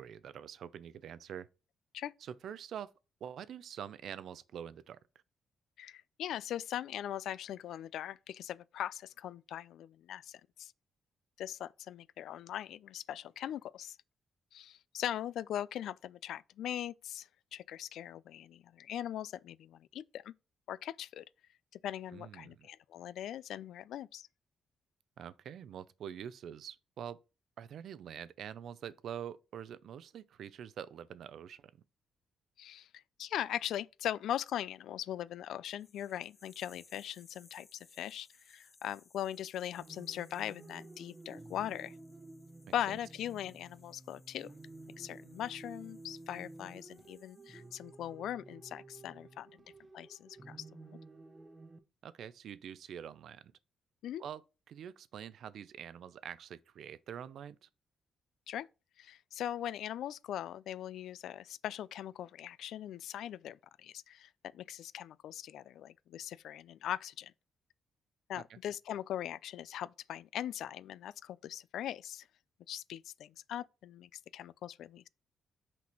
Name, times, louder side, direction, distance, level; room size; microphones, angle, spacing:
voice 1, 0.0-1.5 2.2-2.9 3.2-5.0 22.1-22.7 25.2-27.2 27.6-31.7 42.9-43.0 52.0-53.5 54.2-54.4 54.7-57.7 68.4-68.6, right 9 dB, 65° right, 0.5 m, -45 dB
voice 2, 5.8-10.7 11.4-14.0 14.5-20.3 20.7-21.2 21.8-24.3 32.6-41.9 42.7-44.5 45.0-49.6 49.9-51.0 54.0-54.2 58.5-58.7 59.0-67.3 68.3-72.3 72.7-75.1, left 11 dB, 80° left, 0.3 m, -40 dB
sound 1, 35.7-48.0, left 4 dB, 30° left, 1.3 m, -65 dB
sound 2, 39.8-51.8, right 2 dB, 20° right, 0.7 m, -53 dB
5.9 x 5.9 x 3.0 m
cardioid pair, 135°, 0 cm